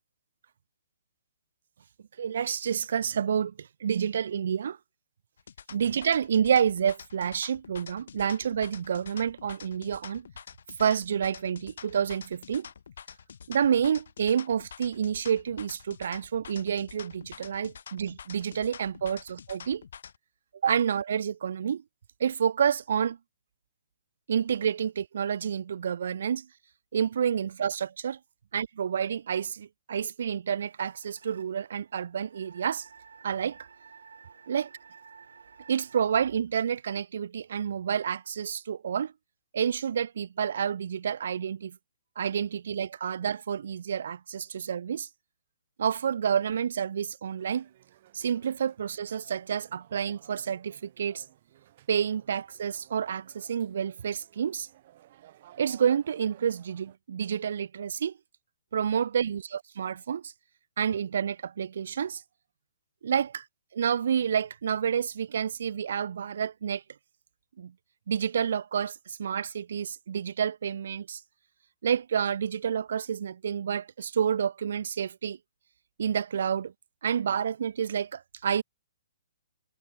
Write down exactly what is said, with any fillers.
Okay, let's discuss about Digital India. Digital India is a flagship program launched by the government on India on first July twentieth, twenty fifteen. The main aim of the initiative is to transform India into a digitalized, di- digitally empowered society and knowledge economy. It focuses on integrating technology into governance, improving infrastructure, and providing high speed internet access to rural and urban areas alike. Like it's provide internet connectivity and mobile access to all, ensure that people have digital identity identity like Aadhaar for easier access to service, offer government service online, simplify processes such as applying for certificates, paying taxes, or accessing welfare schemes. It's going to increase digi- digital literacy, promote the use of smartphones and internet applications. Like now we like nowadays we can see we have Bharat Net, digital lockers, smart cities, digital payments. Like uh, digital lockers is nothing but store document safety in the cloud, and Bharat Net is like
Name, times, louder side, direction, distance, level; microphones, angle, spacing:
voice 1, 2.2-4.8 5.7-10.3 10.8-12.7 13.5-19.2 19.5-19.8 20.6-21.8 22.2-23.2 24.3-26.5 26.9-28.2 28.5-32.9 33.2-33.6 34.5-34.7 35.7-39.1 39.5-41.8 42.2-45.1 45.8-47.7 48.1-51.2 51.9-54.7 55.6-58.1 58.7-60.3 60.8-62.2 63.0-63.4 63.7-66.8 67.6-67.7 68.1-71.2 71.8-75.4 76.0-76.7 77.0-78.6, right 8 dB, 60° right, 0.3 m, -29 dB
sound 1, 5.4-20.2, left 7 dB, 65° left, 0.7 m, -47 dB
sound 2, 30.6-36.0, right 5 dB, 80° right, 4.2 m, -54 dB
at restaurant, 47.4-57.0, right 13 dB, 40° right, 3.4 m, -57 dB
hypercardioid pair, 160°, 0 cm